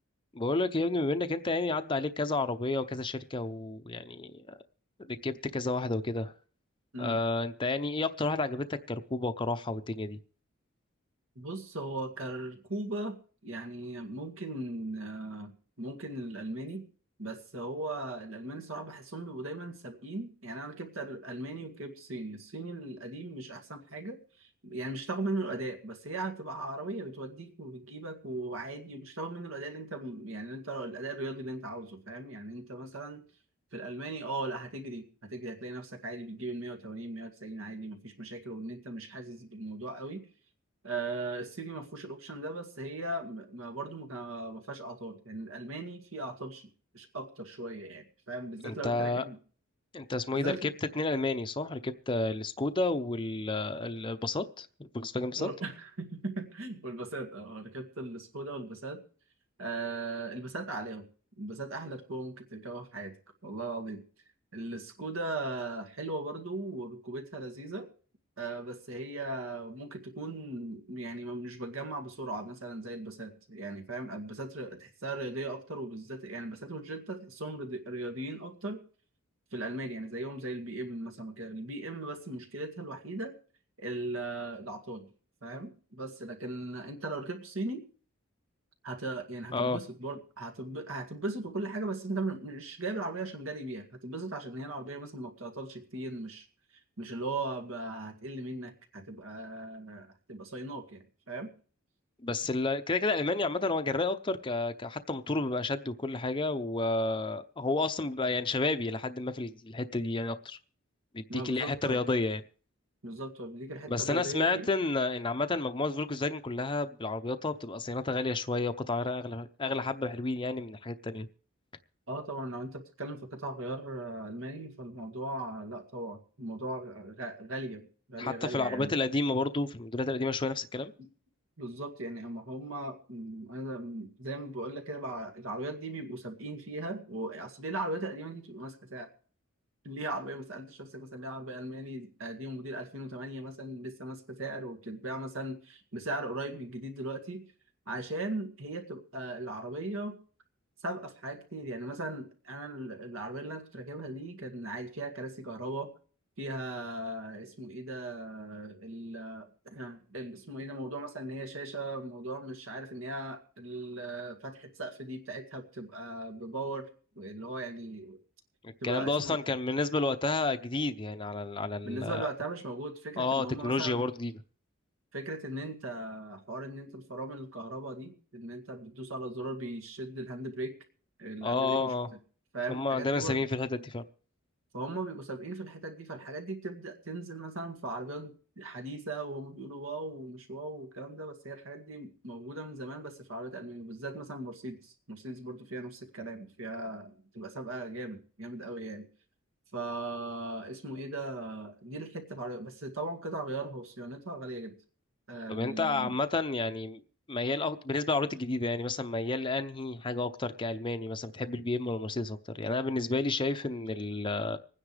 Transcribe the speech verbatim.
بقول لك يا ابني، بما انك انت يعني عدى عليك كذا عربيه وكذا شركه ويعني ركبت كذا واحده وكده. مم. آه انت يعني ايه اكتر واحده عجبتك كركوبه وكراحه والدنيا دي؟ بص، هو كركوبة يعني ممكن آه، ممكن الألماني. بس هو الألماني صراحة بحسهم بيبقوا دايما سابقين. يعني أنا ركبت ألماني وركبت صيني. الصيني القديم مش أحسن حاجة، يعني مش هتاخد منه الأداء، بس هي هتبقى عربية بتوديك وبتجيبك وعادي، مش هتاخد منه الأداء اللي أنت يعني أنت الأداء الرياضي اللي أنت عاوزه، فاهم؟ يعني أنت مثلا في الألماني اه لا، هتجري هتجري هتلاقي نفسك عادي بتجيب ال مية وتمانين مية وتسعين عادي، مفيش مشاكل، وإن أنت مش حاسس بالموضوع قوي. آه، الصيني ما فيهوش الاوبشن ده، بس هي م- برضو ما كان- ما فيهاش اعطال. يعني الالماني فيه اعطال ش- مش اكتر شويه، يعني فاهم؟ بالذات لو انت انت راكب. انت اسمه ايه ده؟ بالذات ركبت اتنين الماني صح؟ ركبت السكودا والباصات، الفولكس فاجن باسات. والبسات، اه ركبت السكودا والبسات. آه البسات عليهم، البسات احلى ركوبه ممكن تركبها في حياتك والله العظيم. السكودا حلوه برضو وركوبتها لذيذه. آه بس هي ممكن تكون يعني مش بتجمع بسرعه مثلا زي البسات، يعني فاهم؟ البسات ر- تحسها رياضيه اكتر، وبالذات يعني البسات والجيتا تحسهم رياضي- رياضيين اكتر في الالماني، يعني زيهم زي البي ام مثلا كده. البي ام بس مشكلتها الوحيده ال- العطال، فاهم؟ بس لكن انت لو ركبت صيني هت يعني اه هتتبسط برضه، هتب... هتتبسط وكل حاجه. بس انت م- مش جايب العربيه عشان جاري بيها، هتتبسط عشان هي العربيه مثلا ما بتعطلش كتير، مش مش اللي هو ب... هتقل منك، هتبقى هتبقى صيناك، يعني فاهم؟ بس ال- كده كده المانيا عامه هو جراء اكتر ك... ك- حتى موتوره بيبقى شد وكل حاجه، وهو اصلا بيبقى يعني شبابي لحد ما في الحته دي يعني اكتر، ما بيديك اللي هي بالظبط، الحته الرياضيه يعني. بالظبط هو بيديك الحته بس انا الرياضيه سمعت دي. ان ان عامه مجموعه فولكس فاجن كلها بالعربياتها بتبقى صيانتها غاليه شويه وقطع غيار اغلى اغلى حبه حلوين يعني من الحاجات التانية. اه طبعا، لو انت بتتكلم في قطع غيار آه، الماني، فالموضوع لا طبعا الموضوع غ- غاليه غاليه حتى في غاليه العربيات يعني. القديمه برضو، في الموديلات القديمه شويه نفس الكلام. بالظبط، يعني اما هما م- انا زي ما بقول لك كده بقى، العربيات دي بيبقوا سابقين فيها. واصل ليه العربيات القديمه دي بتبقى ماسكه سعر؟ ليه عربيه ما سالتش نفسك مثلا ليه عربيه الماني قديمه موديل ألفين وثمانية مثلا لسه ماسكه سعر وبتتباع مثلا بسعر قريب من الجديد دلوقتي؟ عشان هي بتبقى العربيه سابقه في حاجات كتير. يعني مثلا انا ال- العربيه اللي انا كنت راكبها دي كان عادي فيها كراسي كهرباء، فيها اسمه ايه ده ال ال- اسمه ايه ده موضوع مثلا ان هي شاشه، موضوع مش عارف ان هي ال- فتحه سقف دي بتاعتها بتبقى بباور، اللي هو يعني الكلام تبقى ده اصلا اسمه. كان بالنسبه لوقتها جديد يعني على ال على ال بالنسبه لوقتها مش موجود فكره ان اه هم تكنولوجيا برضو مثلا. جديده. فكرة إن أنت حوار إن أنت الفرامل الكهرباء دي، إن أنت بتدوس على زرار بيشد الهاند بريك، اه الهاند بريك مش اه اه بت... فاهم هم الحاجات دايما دي سابقين في برضه. الحتت دي فعلا. فهم بيبقوا سابقين في الحتت دي، فالحاجات دي بتبدأ تنزل مثلا في عربيات حديثة وهم بيقولوا واو ومش واو والكلام ده، بس هي الحاجات دي موجودة من زمان بس في عربيات ألمانيا، بالذات مثلا مرسيدس. مرسيدس برضه فيها نفس الكلام، فيها تبقى سابقة جامد جامد قوي يعني. فا اسمه إيه ده دي الحتة في عربيات، بس طبعا قطع غيارها وصيانتها غالية جدا. طب انت أم، عامه يعني ميال أكتر بالنسبه للعربيات الجديده، يعني مثلا ميال لانهي حاجه اكتر كالماني؟ مثلا بتحب البي ام ولا المرسيدس اكتر؟ يعني انا بالنسبه لي شايف ان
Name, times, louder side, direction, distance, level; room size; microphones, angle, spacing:
voice 1, 0.3-4.6 5.1-6.3 7.0-10.2 48.6-49.2 49.9-50.7 51.0-55.5 89.5-89.8 102.2-110.6 111.1-112.4 113.9-121.3 128.2-130.9 168.6-172.3 173.2-174.3 181.4-182.1 182.7-184.0 205.5-207.0 207.3-214.6, left 3 dB, 25° left, 0.6 m, -31 dB
voice 2, 11.4-13.2 13.4-15.5 15.8-16.9 17.2-33.2 33.7-40.2 40.8-46.7 46.9-49.4 50.3-50.7 55.4-59.0 59.6-61.1 61.4-63.1 63.4-64.0 64.5-67.9 68.4-78.8 79.5-83.3 83.8-85.1 85.4-87.8 88.8-96.5 97.0-101.5 111.3-112.0 113.0-114.7 122.1-128.9 131.6-139.1 139.8-147.5 147.9-150.2 150.8-155.9 156.4-166.9 167.2-168.2 168.8-169.4 171.8-174.1 175.1-180.7 181.2-181.9 182.5-183.4 184.7-199.1 199.7-204.8 205.3-206.1, right 2 dB, 75° right, 2.1 m, -38 dB
26.0 x 9.8 x 3.3 m
head